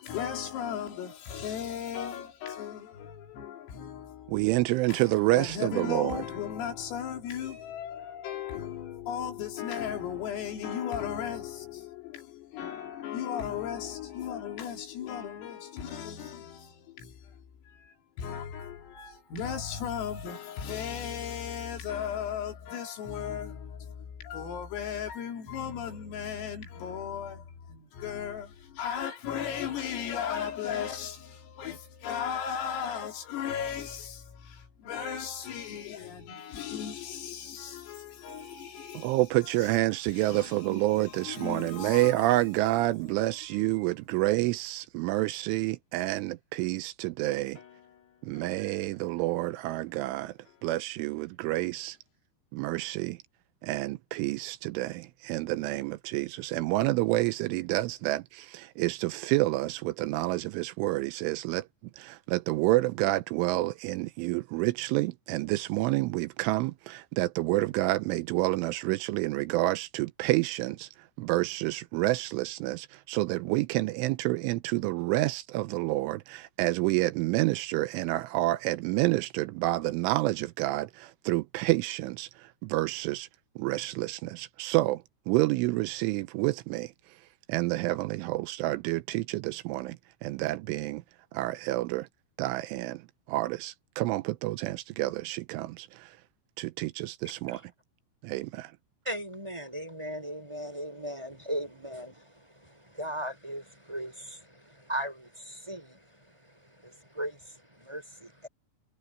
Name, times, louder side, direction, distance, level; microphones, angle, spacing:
voice 1, 0.0-4.5 4.9-5.0 5.4-39.2 40.1-40.8 41.2-42.3 47.6-48.5, left 8 dB, 90° left, 6.2 m, -36 dB
voice 2, 4.3-6.2 38.9-47.6 48.2-52.0 52.5-53.2 53.6-61.7 62.0-83.3 83.6-87.2 87.5-91.0 91.3-92.1 92.4-96.2 96.6-97.6 98.2-98.7, right 18 dB, 85° right, 3.0 m, -29 dB
voice 3, 99.0-108.5, equal, 5° right, 4.5 m, -38 dB
omnidirectional pair, 5.8 m